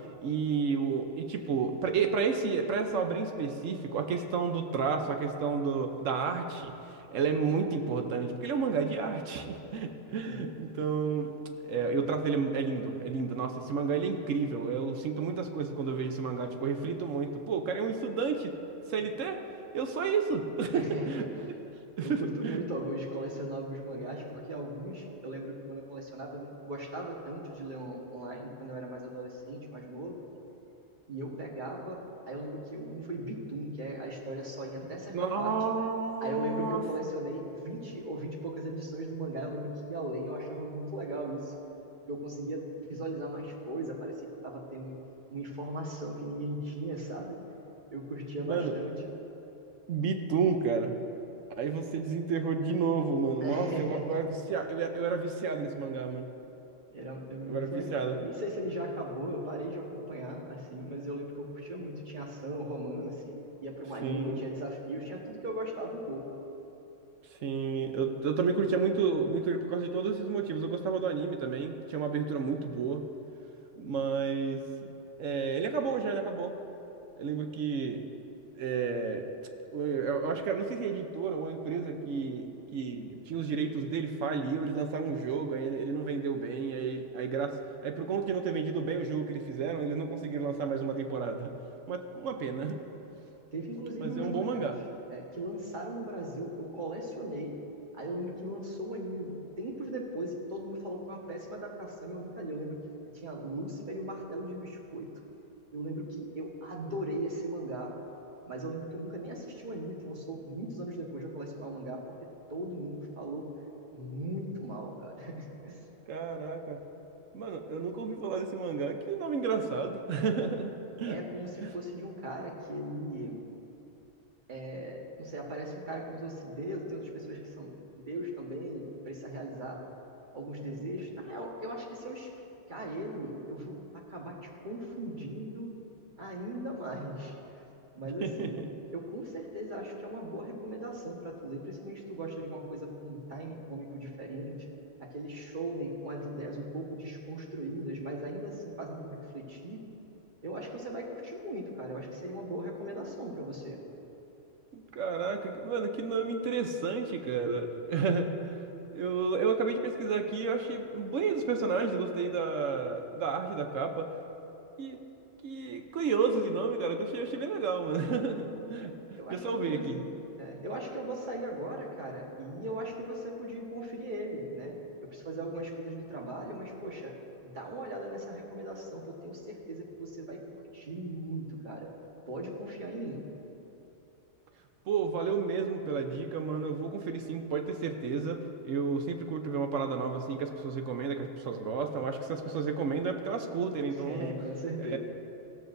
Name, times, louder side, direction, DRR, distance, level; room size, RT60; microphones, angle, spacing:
voice 1, 0.2-11.3 11.6-18.5 18.9-19.4 19.7-21.2 22.0-22.6 35.1-37.1 48.4-48.7 49.9-50.9 51.6-56.3 57.5-58.1 64.0-64.4 67.4-73.0 73.8-74.6 75.2-76.5 77.2-78.0 78.5-79.2 79.7-87.6 87.8-91.5 91.9-92.8 94.0-94.8 116.1-116.8 117.3-120.7 121.0-121.2 121.6-121.7 138.2-138.7 154.7-158.3 158.9-164.1 164.8-165.0 165.4-168.9 169.3-170.0 184.9-194.4 194.9-195.0, right 5 dB, 85° right, 5 dB, 1.1 m, -31 dB
voice 2, 20.7-21.5 22.0-30.3 31.1-35.6 36.2-41.5 42.1-44.9 45.3-47.4 47.9-49.0 53.4-54.3 56.9-63.2 63.6-66.2 93.5-94.7 95.1-97.6 97.9-102.8 103.1-105.1 105.7-108.0 108.5-112.0 112.5-113.5 113.9-115.9 121.1-123.4 124.5-129.8 130.3-132.3 132.7-135.8 136.2-137.3 137.9-138.6 138.9-144.6 145.1-149.8 150.4-153.8 168.8-174.7 175.1-177.1 177.4-180.4 180.7-181.9 182.3-183.2 193.9-195.0, right 1 dB, 40° right, -1 dB, 1.5 m, -38 dB
16.5 x 13.5 x 2.6 m, 3.0 s
omnidirectional pair, 1.3 m